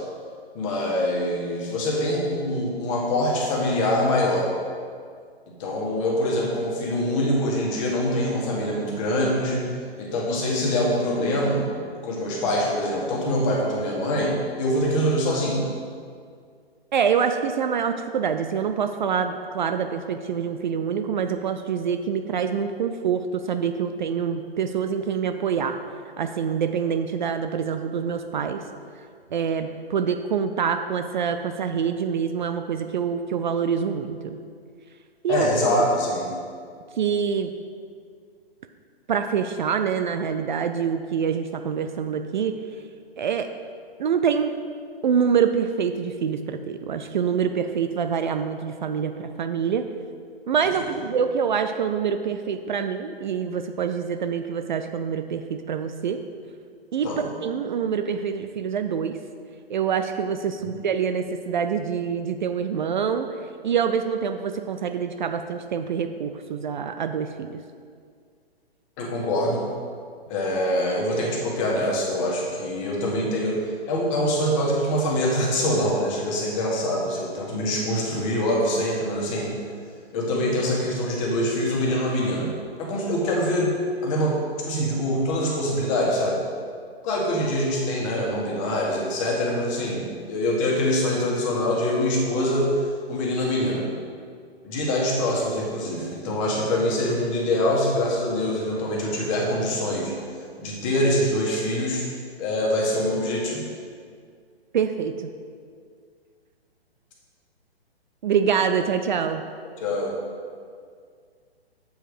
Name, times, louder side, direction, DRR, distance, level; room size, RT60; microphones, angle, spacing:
voice 1, 0.5-4.5 5.5-9.7 10.0-11.7 12.0-15.7 35.3-36.3 57.0-57.3 60.6-60.7 69.0-69.7 70.3-79.5 80.1-82.5 82.8-83.7 84.0-86.4 87.0-93.9 94.6-100.1 100.6-102.0 102.4-103.7 109.8-110.2, left 1 dB, 30° left, -2 dB, 1.6 m, -24 dB
voice 2, 16.9-25.7 26.2-28.6 29.3-34.4 35.2-35.5 37.0-37.5 39.1-42.5 43.2-43.5 44.0-44.5 45.0-49.8 50.5-56.2 56.9-57.1 57.4-59.2 59.7-63.3 63.6-67.6 104.7-105.3 108.2-109.4, right 7 dB, 50° right, 7 dB, 0.4 m, -25 dB
7.8 x 4.7 x 5.0 m, 2.1 s
figure-of-eight pair, 130°, 32 cm